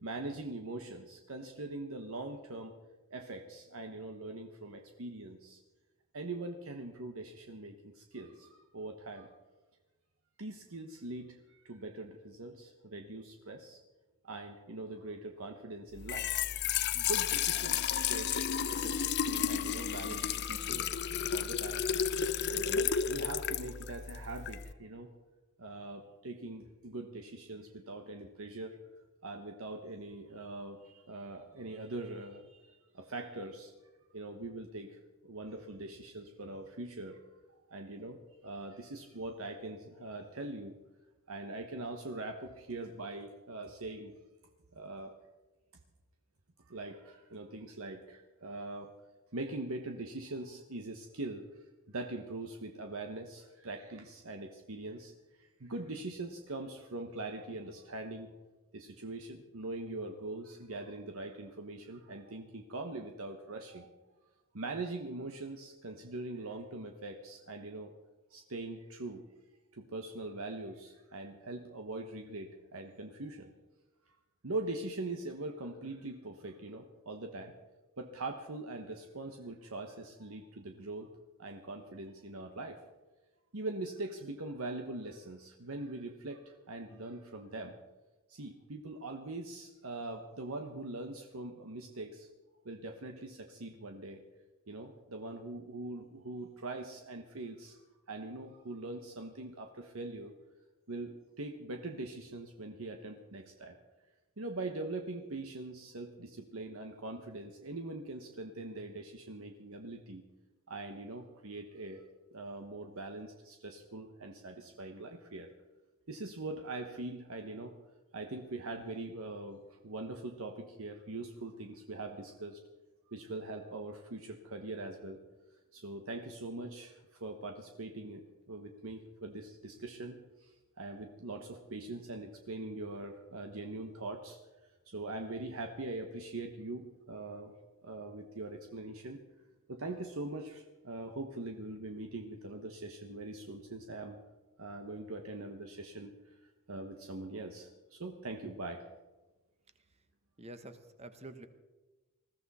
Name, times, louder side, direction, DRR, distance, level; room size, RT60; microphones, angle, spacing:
voice 1, 0.0-2.7 3.1-5.6 6.1-9.3 10.4-13.8 14.2-16.3 16.9-18.3 18.7-20.9 21.3-21.8 22.4-25.1 25.6-28.8 29.2-33.7 34.1-37.2 37.7-40.7 41.3-44.1 44.7-45.1 46.6-48.9 49.3-51.5 51.9-55.1 55.4-58.3 58.7-63.9 64.5-67.9 68.3-69.2 69.7-73.5 74.4-77.5 78.0-81.1 81.4-82.8 83.5-87.8 88.3-92.3 92.6-94.2 94.7-97.8 98.1-100.3 100.9-103.8 104.4-110.2 110.7-112.1 112.3-115.5 116.1-117.7 118.1-122.6 123.1-125.2 125.7-134.4 134.9-137.5 137.8-139.2 139.7-144.2 144.6-146.1 146.4-148.8, right 2 dB, 65° right, 5 dB, 1.1 m, -42 dB
Trickle dribble / Fill (with liquid), 15.9-24.7, left 8 dB, 50° left, 0.6 m, -32 dB
voice 2, 150.4-151.5, right 1 dB, 30° right, 10 dB, 1.1 m, -48 dB
20.5 x 14.0 x 4.2 m, 1.2 s
head